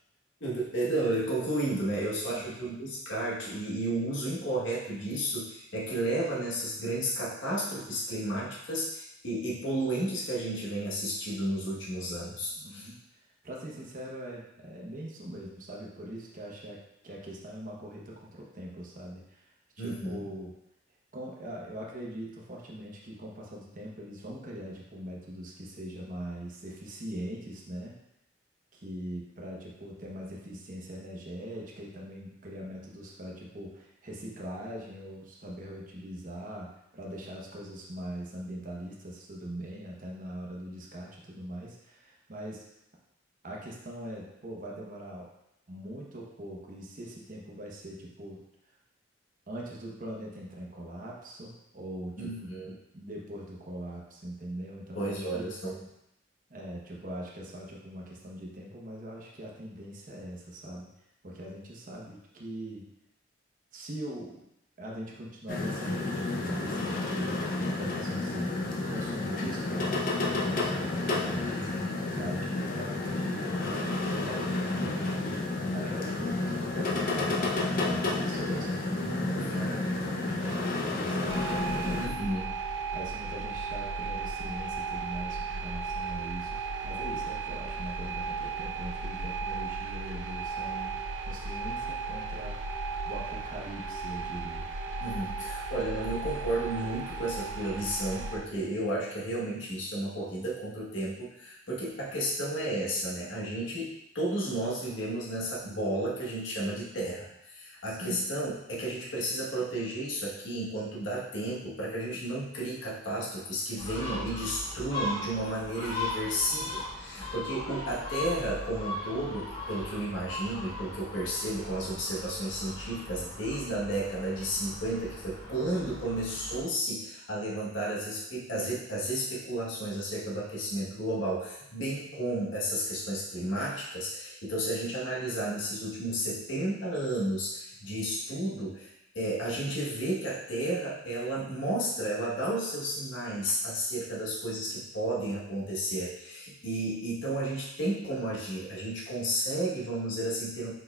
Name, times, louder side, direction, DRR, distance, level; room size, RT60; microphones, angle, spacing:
voice 1, 0.4-12.9 19.8-20.3 52.2-52.8 54.9-55.8 79.4-79.8 82.0-82.5 95.0-138.9 139.1-150.7, right 1 dB, 75° left, -5 dB, 1.1 m, -32 dB
voice 2, 12.5-13.0 13.4-19.5 19.8-20.5 21.1-27.9 28.7-42.6 43.4-45.3 45.7-48.4 49.5-55.5 56.5-60.9 61.2-62.9 63.7-64.4 64.8-67.4 67.8-68.5 68.9-71.7 72.1-82.3 82.9-94.7 107.8-108.3, right 1 dB, 40° right, -2 dB, 0.9 m, -41 dB
sound 1, 65.5-82.1, left 2 dB, 45° left, 0.6 m, -31 dB
sound 2, 81.3-98.4, right 4 dB, 75° right, 0.6 m, -35 dB
Gull seagull, 113.8-126.6, left 2 dB, 25° left, 1.4 m, -39 dB
5.0 x 4.4 x 2.3 m, 0.83 s
head